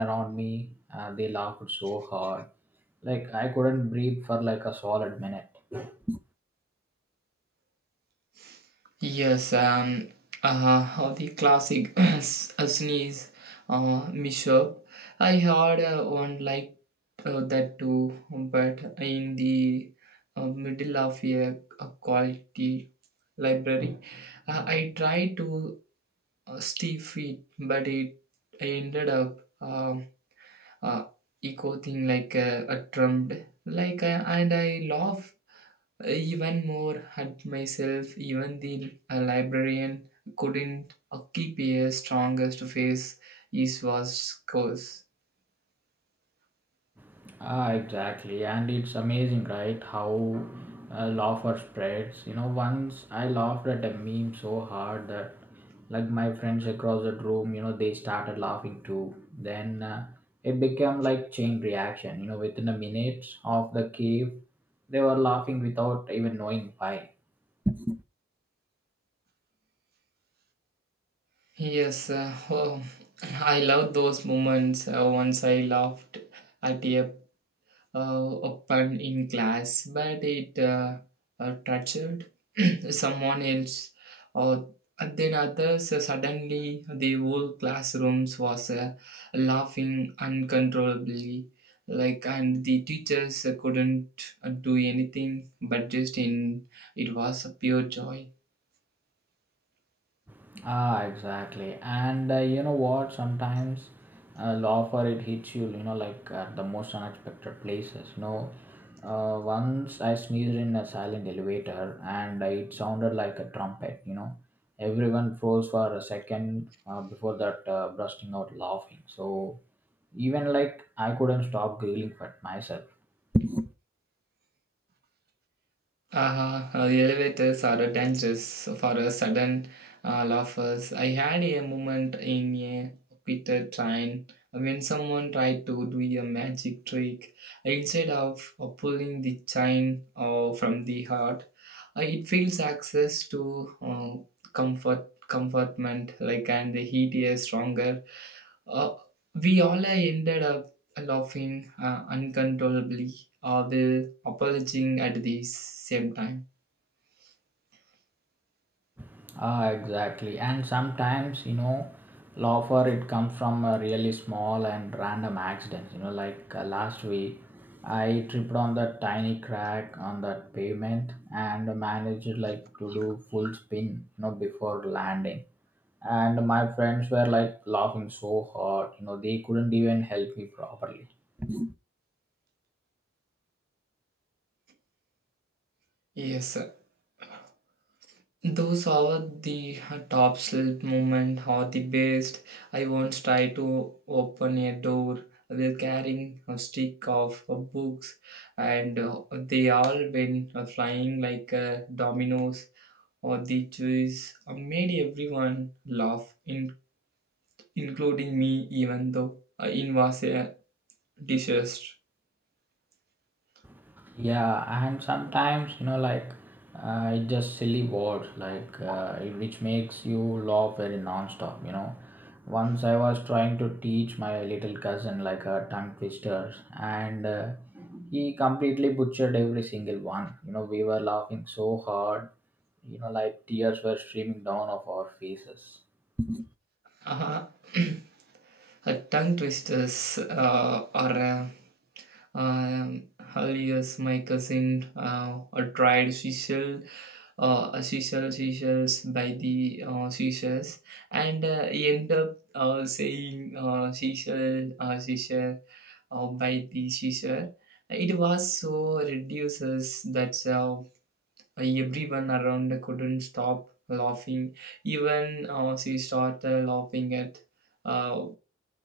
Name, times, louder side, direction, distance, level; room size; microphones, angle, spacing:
voice 1, 0.0-2.5 3.0-6.2 47.0-60.1 60.4-64.4 64.9-67.1 67.7-68.0 100.4-114.4 114.8-119.6 120.1-122.9 123.3-123.7 159.0-175.4 176.0-181.1 181.4-181.7 213.7-232.3 232.8-235.8 236.2-236.5, right 1 dB, 10° right, 0.4 m, -30 dB
voice 2, 9.0-10.1 10.4-16.7 17.2-19.9 20.4-22.8 23.4-25.8 26.5-28.1 28.6-30.0 30.4-31.1 31.4-35.7 36.0-40.0 40.4-45.0 71.6-77.2 77.9-81.0 81.4-82.3 82.6-84.7 85.0-91.5 91.9-98.3 126.1-133.0 133.3-134.2 134.5-144.2 144.5-149.0 149.3-150.7 151.0-156.4 186.2-186.7 187.2-187.5 188.4-202.6 203.2-206.7 207.8-210.5 211.2-211.9 237.0-238.1 238.8-241.6 242.0-257.5 257.9-260.9 261.6-263.6 263.9-267.3 267.8-268.3, right 3 dB, 55° right, 0.9 m, -28 dB
6.9 x 4.6 x 4.0 m
head